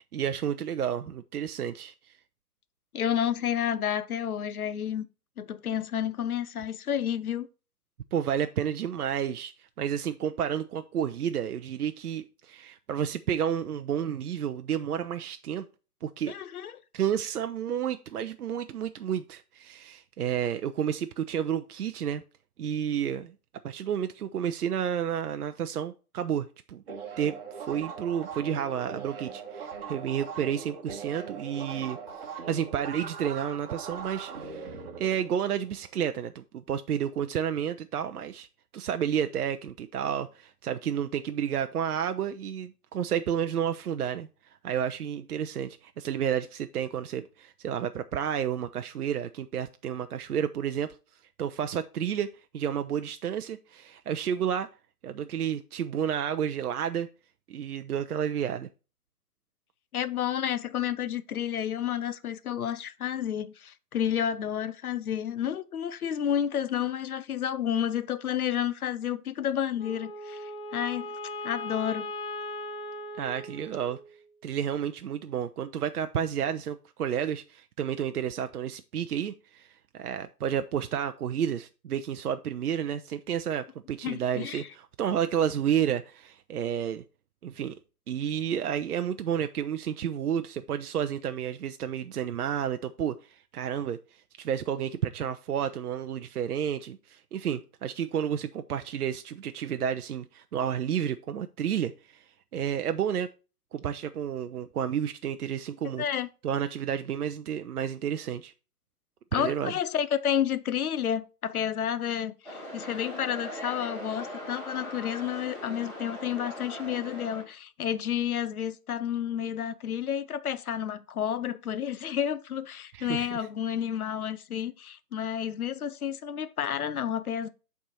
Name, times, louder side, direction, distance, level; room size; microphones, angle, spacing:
voice 1, 0.0-2.1 8.1-15.7 16.0-16.3 16.9-22.2 22.6-23.3 23.6-26.8 27.2-34.6 35.0-38.5 38.7-44.3 44.6-50.9 51.4-52.3 52.5-54.7 55.0-57.1 57.5-58.7 73.2-74.0 74.4-87.0 87.4-87.7 88.1-94.0 94.4-102.3 102.5-103.3 103.7-106.0 106.4-108.5 109.3-109.7 122.9-123.5, right 9 dB, 75° right, 0.6 m, -31 dB
voice 2, 2.9-5.1 5.4-7.5 16.3-16.7 59.9-71.1 71.4-72.1 84.0-84.7 106.0-106.3 109.3-127.5, left 9 dB, 70° left, 0.7 m, -30 dB
sound 1, 26.9-36.0, right 6 dB, 40° right, 1.3 m, -40 dB
Wind instrument woodwind instrument, 69.7-74.2, left 1 dB, 40° left, 1.1 m, -38 dB
sound 2, 112.4-117.4, equal, 20° left, 2.5 m, -40 dB
8.6 x 3.6 x 4.1 m
figure-of-eight pair, 145°, 46 cm